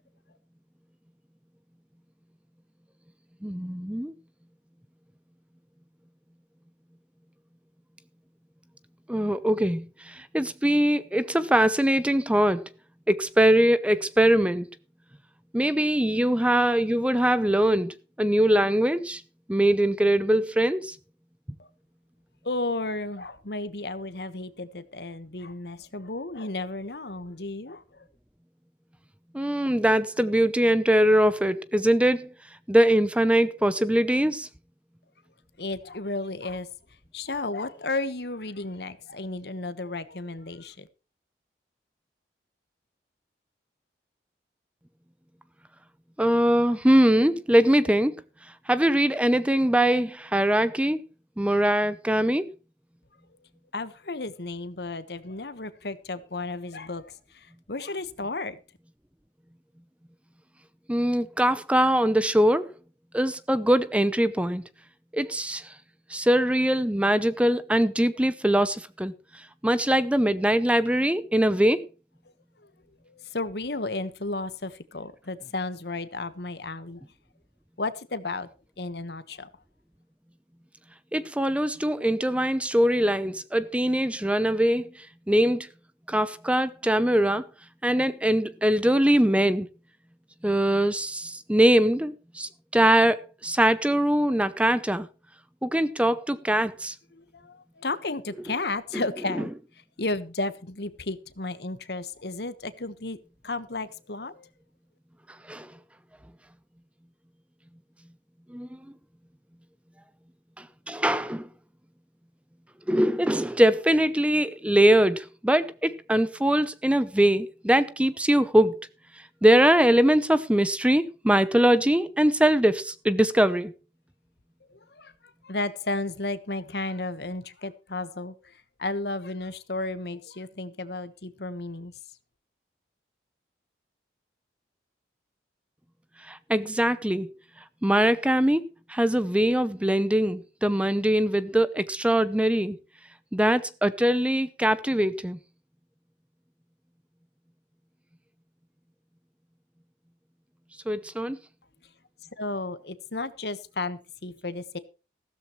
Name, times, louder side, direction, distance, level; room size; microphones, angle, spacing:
voice 1, 3.4-4.1 9.1-12.7 13.1-14.7 15.5-19.2 19.5-21.0 29.3-32.3 32.7-34.5 46.2-48.1 48.7-51.0 51.4-52.5 60.9-62.7 63.1-64.6 65.1-65.7 66.1-71.9 81.1-85.7 86.1-87.4 87.8-89.7 90.4-95.1 95.6-97.0 105.5-105.7 108.5-108.8 110.6-111.5 112.9-118.9 119.4-123.7 136.2-137.3 137.8-142.8 143.3-145.4 150.9-151.4, right 1 dB, 5° right, 0.7 m, -22 dB
voice 2, 22.4-28.1 35.6-36.7 37.1-40.9 53.3-53.4 53.7-58.6 72.6-72.7 73.0-77.0 77.8-78.5 78.8-79.5 97.1-99.5 100.0-103.2 103.4-104.5 124.7-132.0 152.4-154.8, left 2 dB, 65° left, 1.3 m, -33 dB
15.5 x 13.5 x 3.1 m
head